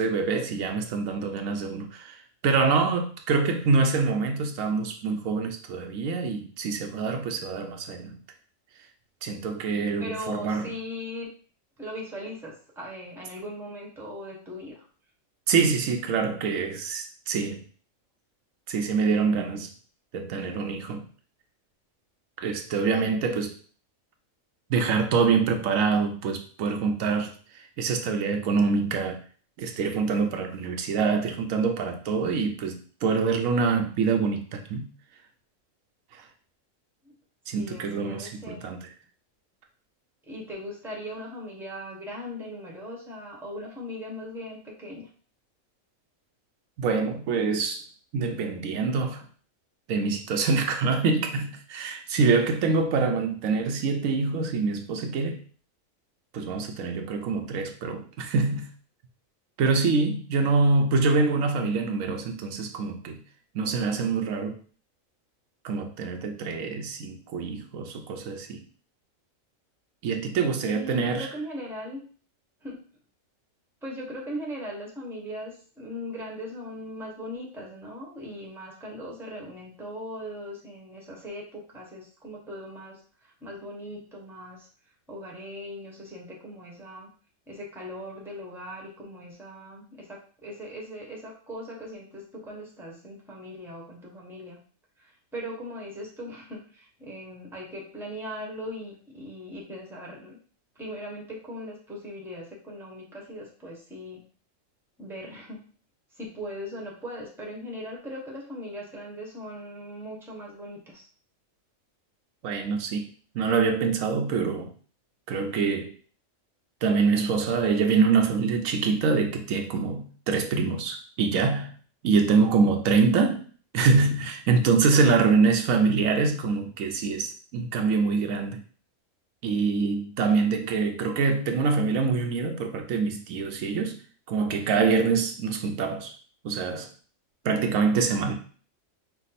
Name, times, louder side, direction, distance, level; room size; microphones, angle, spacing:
voice 1, 0.0-8.2 9.2-10.7 15.5-17.6 18.7-19.7 20.1-21.0 22.4-23.5 24.7-29.2 29.6-34.9 36.1-36.2 37.5-38.8 46.8-47.9 48.1-49.3 49.9-55.4 56.3-58.7 59.6-63.2 63.5-64.6 65.6-68.6 70.0-71.3 112.4-113.1 113.3-114.7 115.3-115.9 116.8-121.7 122.0-123.4 123.7-128.6 129.4-134.0 134.3-136.1 136.4-136.9 137.4-138.3, right 4 dB, 85° right, 1.0 m, -25 dB
voice 2, 10.0-11.3 11.8-14.9 22.9-23.3 25.5-25.8 37.6-38.7 40.2-45.1 70.6-72.0 72.6-72.9 73.8-84.7 85.1-87.1 87.5-94.6 95.0-100.4 100.7-104.3 105.0-105.6 106.1-111.0 124.9-125.3, equal, ahead, 0.9 m, -39 dB
4.6 x 2.3 x 4.1 m
omnidirectional pair, 1.4 m